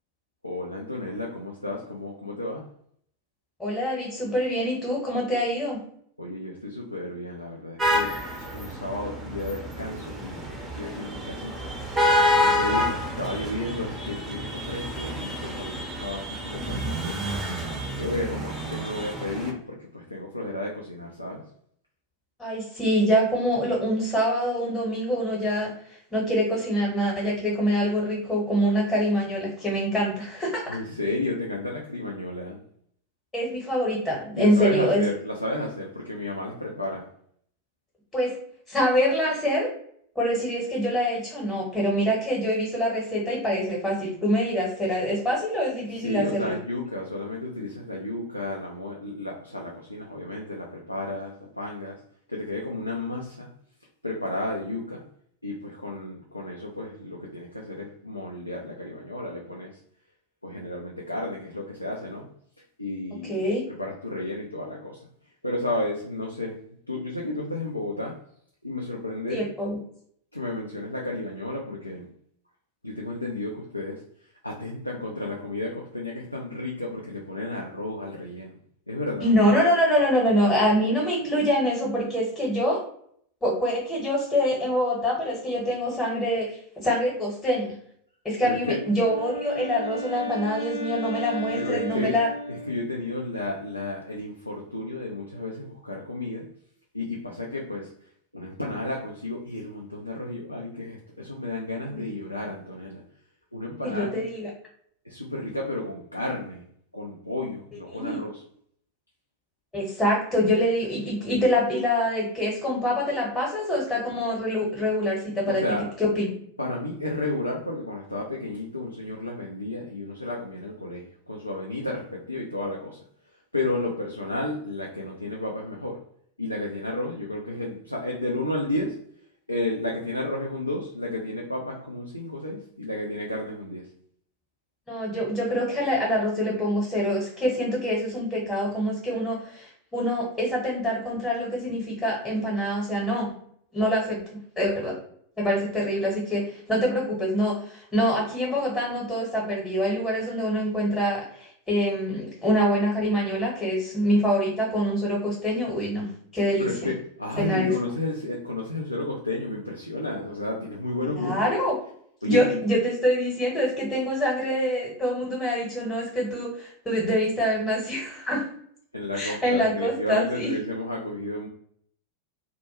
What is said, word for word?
Hola Antonella, ¿cómo estás? ¿Cómo, cómo te va? Hola David, súper bien. ¿Y tú? ¿Cómo te ha ido? Oye, yo estoy súper bien, la verdad es que un sábado es un día de descanso, no, no estoy haciendo casi, casi nada. Estaba lloviendo, así que estoy fresco y estaba pensando que creo que me voy a freír porque pues tengo flojera de cocinar, ¿sabes? Ay, sí, ya como lo- un sábado, un domingo, uno ya no quiere cocinar nada, ya quiere comer algo rico como una carimañola, que me encanta. ¿En serio? ¿Te encanta la crimañola? Es mi favorita, ¿Y la en sabes serio. Es, hacer? ¿La sabes hacer? Porque mi mamá las prepara. pues, saberla hacer, por decir es que yo la he hecho, no, pero mira que yo he visto la receta y parece fácil. Tú me dirás, ¿será, es fácil o es difícil Sí, o sea, hacerla? yuca, solamente utilizas la yuca, la, mue- la, o sea, la cocinas, obviamente, la preparas, la pangas, que te quede como una masa preparada de yuca y pues con, con eso pues lo que tienes que hacer es moldear la caribañola, le pones pues generalmente carne, que es lo que se hace, ¿no? Ok. Y preparas tu relleno y toda la cosa. Pero sabes, no sé, tú, yo sé que tú estás en Bogotá y me sorprende Tiempo. que me menciones la caribañola porque yo tengo entendido que ustedes atentan contra la comida costeña que es tan rica porque le ponen arroz al relleno. ¿Es verdad? No, no, no, no, no, no, no, no, no. A mí no me incluyan eso porque es que yo Pu- puede que yo esté en Bogotá, pero es que yo tengo sangre, sangre costeña. Es que a Pero es mí me, que, yo odio el arroz en la empanada, Dios mío, no me la pero muestres, es no me que, la... es que yo he tenido la, la- el infortunio de muchas veces buscar comida y, y pasa que pues una empanada la consigo y el montón de arroz y yo, ay, ¿qué es esto? Eso me dan ganas de Uy, llorar, Antonella. Una que yo empanada te diga. es súper rica pero con carne, con pollo, no con Sí. arroz. Exacto, yo le digo, ¿y, y, y te la, y la de que es con papa te la pasas o está como relu- regularcita O para ti? ¿Qué, sea, qué opinas? para mí es regular porque cuando estaba pequeñito un señor las vendía y uno se la comía en el colegio, con su avenita respectiva y toda la cosa. Pero en lo personal, la que no tiene papa es mejor. Y la que tiene arroz, yo creo que es el, o sea, el del uno al diez, el- la que tiene arroz es un dos, la que tiene papa es como un cinco o seis y la que tiene carne es un diez. No, yo, yo creo que al, al arroz yo le pongo cero. Es que siento que eso es un pecado. ¿Cómo es que uno, uno es atentar contra lo que significa empanada? O sea, no, no lo acepto, de verdad. Me parece terrible. Así que no te preocupes. No, no, aquí en Bogotá no todo está perdido. Hay lugares donde uno encuentra em, una buena carimañola, que es mi favorita, con un suero costeño. Uy, no, qué Pero es delicia. que, ay, Cenar conoces el, ce- conoces el suero costeño, me impresionas, o sea, tienes muy buenos Claro, gustos. Oye, yo, y yo te estoy diciendo, es que tengo sangre de, todo el mundo me ha dicho, no, es que tú, tú debiste haber nacido en la en costa la costa, definitivamente te sí. hubiésemos acogido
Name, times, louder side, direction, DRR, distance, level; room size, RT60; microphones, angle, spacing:
voice 1, 0.4-2.7 6.2-8.1 8.5-11.7 12.4-17.2 18.0-21.4 30.7-32.6 34.4-37.1 46.0-52.0 52.3-53.5 54.0-55.0 55.4-59.7 60.4-62.2 62.8-63.4 63.8-65.0 65.4-66.6 66.9-68.2 68.6-69.4 70.3-72.1 72.8-74.0 74.4-78.5 78.9-79.3 88.4-88.8 91.5-92.2 92.5-96.4 96.9-97.9 98.3-103.0 103.5-104.2 105.0-106.7 106.9-108.4 115.5-115.9 116.6-123.0 123.5-126.0 126.4-129.0 129.5-133.9 156.6-161.6 162.2-162.6 168.9-171.5, left 2 dB, 85° left, -1 dB, 0.3 m, -32 dB
voice 2, 3.6-5.8 22.4-25.7 26.1-30.8 33.3-35.0 38.1-38.4 38.7-39.7 40.2-46.5 63.2-63.6 69.3-69.8 79.2-82.8 83.4-87.7 88.2-92.3 101.9-102.1 103.8-104.5 107.9-108.2 109.7-115.6 116.0-116.4 134.9-143.3 143.7-145.0 145.4-156.7 157.4-157.7 161.1-161.7 162.2-168.5 169.2-170.5, equal, 10° left, -4 dB, 0.9 m, -25 dB
sound 1, 7.8-19.5, left 1 dB, 15° right, 0.5 m, -28 dB
Wind instrument woodwind instrument, 88.6-93.1, equal, 90° right, 0.4 m, -34 dB
2.1 x 2.1 x 3.0 m, 0.64 s
figure-of-eight pair, 90°, 0 cm